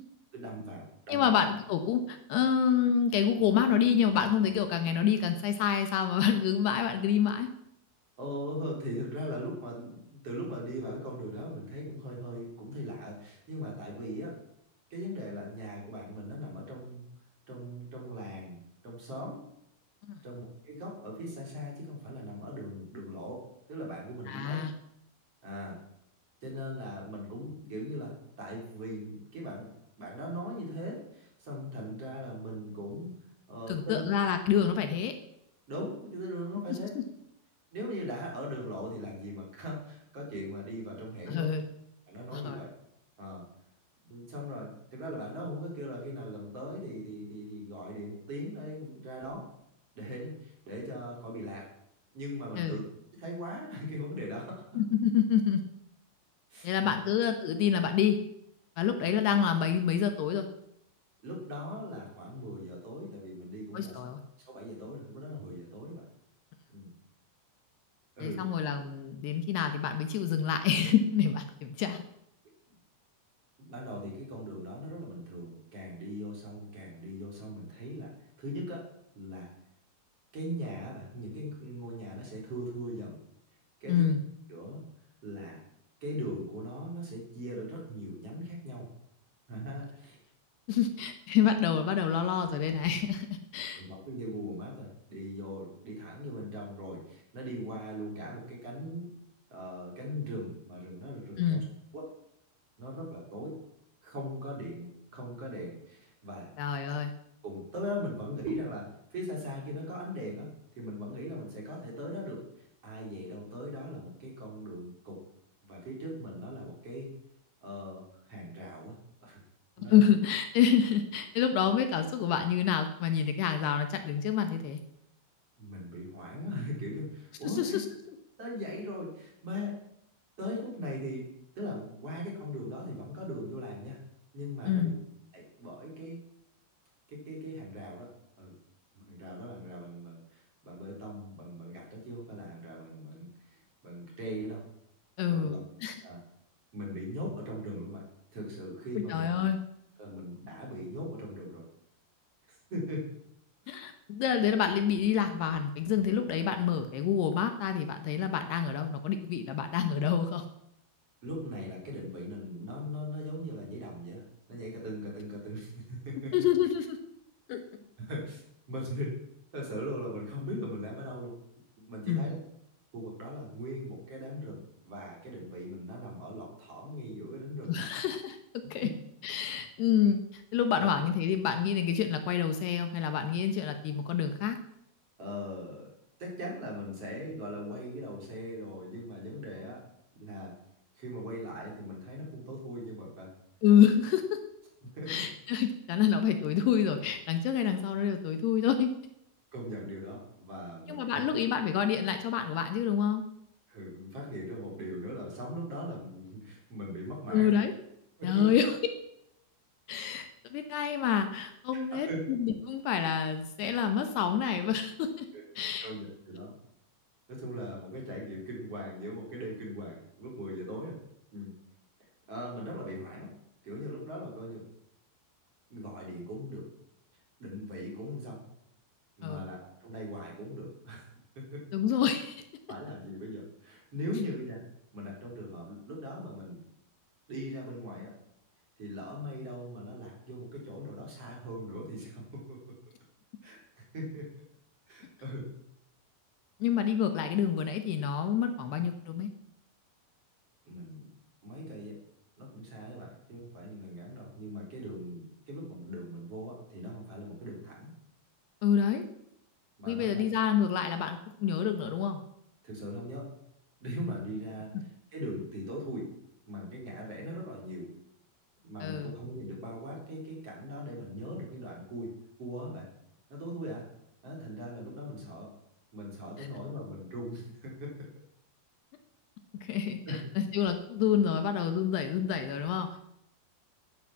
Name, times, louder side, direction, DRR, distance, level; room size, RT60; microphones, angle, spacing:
voice 1, 0.3-1.4 8.2-14.3 14.9-17.1 17.5-19.4 20.2-23.4 23.7-24.6 25.4-25.8 26.4-29.7 30.0-33.1 33.5-34.0 35.7-36.9 37.7-41.5 42.1-42.7 43.2-43.5 44.1-49.4 49.9-51.6 52.1-52.8 53.2-54.6 56.5-57.0 61.2-64.0 64.4-66.1 66.7-66.9 68.2-68.4 72.7-72.8 73.6-78.1 78.4-78.8 79.1-79.5 80.3-83.2 83.8-84.2 84.5-84.8 85.2-85.6 86.0-88.9 89.5-90.2 93.8-99.1 99.5-101.6 101.9-102.0 102.8-103.5 104.0-106.5 107.4-110.5 110.8-115.2 115.6-117.1 117.6-118.0 118.3-119.4 119.8-120.0 125.6-127.8 128.4-129.7 130.4-131.2 131.6-134.0 134.3-134.9 135.3-136.2 137.1-138.1 138.4-138.5 138.9-144.6 145.3-145.6 146.0-146.2 146.7-148.0 148.3-149.3 150.0-151.6 152.7-153.0 153.6-153.8 161.2-164.2 164.5-166.3 168.0-168.4 168.7-169.1 169.5-171.3 171.8-172.4 172.9-177.9 178.8-178.9 180.7-180.9 185.2-185.9 186.2-189.8 190.2-190.5 190.9-193.3 194.8-195.3 199.5-201.3 203.7-207.5 208.2-208.4 211.9-212.2 215.3-215.4 215.8-216.5 217.3-221.0 221.3-221.5 222.3-223.3 223.6-224.6 225.7-226.6 227.4-228.4 229.2-231.0 231.4-231.6 232.7-234.6 234.9-236.6 237.3-238.1 238.8-242.8 243.4-244.3 244.9-245.4 250.7-251.1 251.4-251.9 252.4-257.9 259.8-260.2 262.6-263.3 263.8-264.7 265.1-266.1 266.5-267.9 268.6-272.1 272.4-272.9 273.3-273.9 274.2-275.5 275.9-277.9 279.6-279.7 280.1-280.3, equal, 35° right, -2 dB, 4.5 m, -40 dB
voice 2, 1.1-7.5 20.1-20.2 24.3-24.7 33.7-35.1 36.7-36.8 41.3-41.7 42.3-42.6 52.6-52.8 54.8-55.6 56.6-58.2 58.8-60.5 63.7-64.2 68.2-72.0 83.9-84.2 90.7-93.3 93.5-93.8 101.4-101.6 106.6-107.1 119.8-124.8 127.4-127.8 134.7-134.9 145.2-146.0 149.1-149.6 153.7-160.4 166.3-167.0 167.5-167.6 172.1-172.3 177.7-178.4 178.7-178.9 179.2-184.6 193.6-194.2 195.1-198.9 200.9-203.2 207.3-207.7 208.2-208.7 209.9-215.3 215.6-215.9 229.2-229.4 231.7-232.4 246.6-249.3 258.6-259.0 259.9-262.2 268.8-269.1 276.4-276.5 279.7-280.0 280.4-282.9, left 8 dB, 75° left, 8 dB, 2.9 m, -28 dB
12.0 x 9.9 x 7.3 m, 0.76 s
omnidirectional pair, 5.1 m